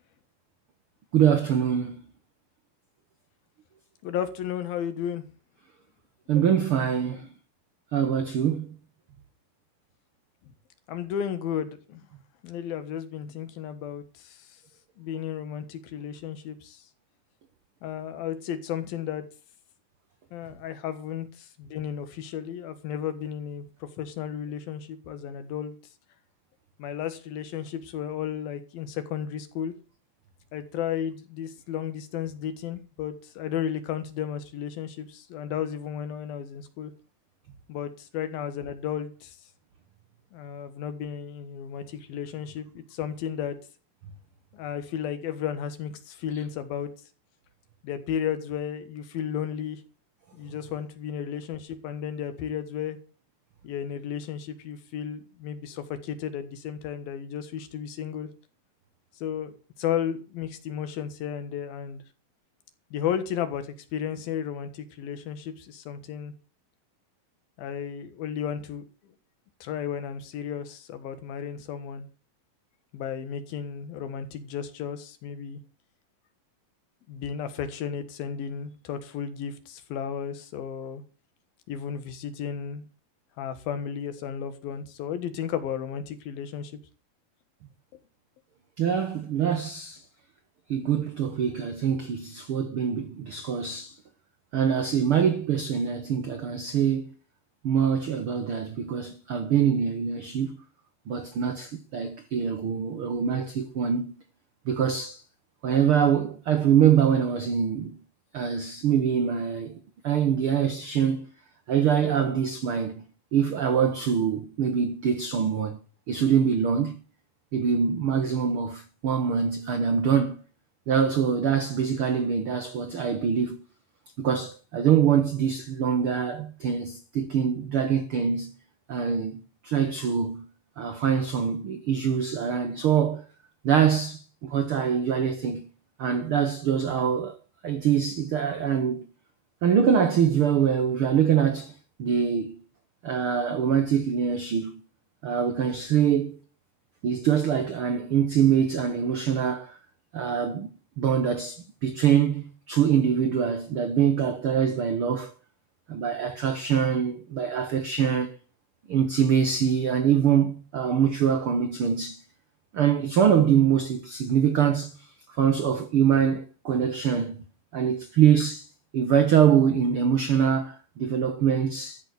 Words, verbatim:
Good afternoon. Good afternoon. How are you doing? I'm doing fine. How about you? I'm doing good. Lately, I've just been thinking about being in romantic relationships. Uh, I would say it's something that uh, I haven't been in officially. I've never been in a professional relationship as an adult. My last relationships were all like in secondary school. I tried this long distance dating, but I don't really count them as relationships. And that was even when, when I was in school. But right now, as an adult, Uh, I've not been in a romantic relationship. It's something that I feel like everyone has mixed feelings about. There are periods where you feel lonely, you just want to be in a relationship, and then there are periods where you're in a relationship, you feel maybe suffocated at the same time that you just wish to be single. So it's all mixed emotions here and there. And the whole thing about experiencing romantic relationships is something I only want to try when I'm serious about marrying someone by making romantic gestures, maybe being affectionate, sending thoughtful gifts, flowers, or even visiting her families and loved ones. So, what do you think about romantic relationships? Yeah, that's a good topic. I think it's what being discussed. And as a married person, I think I can say much about that because I've been in a relationship, but not like a, ro- a romantic one. Because whenever I, w- I remember when I was in, as maybe in my I in the higher institution, I usually have this mind. If I want to maybe date someone, it shouldn't be long, maybe maximum of one month, and I'm done. That, so that's basically me. That's what I believe because I don't want these longer things, taking dragging things, and try to uh, find some issues around. So that's what I usually think, and that's just how it is. It, uh, and and looking at it very well, if you are looking at the uh, romantic relationship, uh, we can say it's just like an intimate and emotional uh, bond that's between two individuals that's being characterized by love, by attraction, by affection, intimacy, and even uh, mutual commitment. And it's one of the most significant forms of human connection, and it plays a vital role in emotional development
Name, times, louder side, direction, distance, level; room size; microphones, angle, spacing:
voice 1, 1.1-2.0 6.3-7.3 7.9-8.7 88.8-90.0 90.7-93.9 94.5-97.1 97.6-100.6 101.1-104.1 104.7-105.2 105.6-108.0 108.3-109.7 110.0-111.3 111.7-113.0 113.3-115.8 116.1-117.0 117.5-120.4 120.9-123.6 124.2-128.5 128.9-130.5 130.8-133.2 133.6-135.6 136.0-137.4 137.6-139.0 139.6-141.7 142.0-142.5 143.0-144.8 145.2-146.3 147.0-149.7 150.1-150.7 151.0-155.3 155.9-158.4 158.9-162.2 162.7-164.9 165.4-167.3 167.7-168.7 168.9-172.0, right 8 dB, 75° right, 1.2 m, -24 dB
voice 2, 4.0-5.2 10.4-10.5 10.9-12.1 12.4-14.6 15.0-16.9 17.8-19.2 20.3-25.8 26.8-29.7 30.5-36.9 37.7-39.4 40.3-43.6 44.5-46.9 47.8-49.8 50.3-53.0 53.6-58.3 59.2-62.0 62.9-66.3 67.6-69.1 69.6-72.1 72.9-75.6 77.1-81.0 81.7-82.8 83.4-86.7, left 8 dB, 85° left, 3.3 m, -33 dB
13.5 x 6.1 x 8.1 m
omnidirectional pair, 4.1 m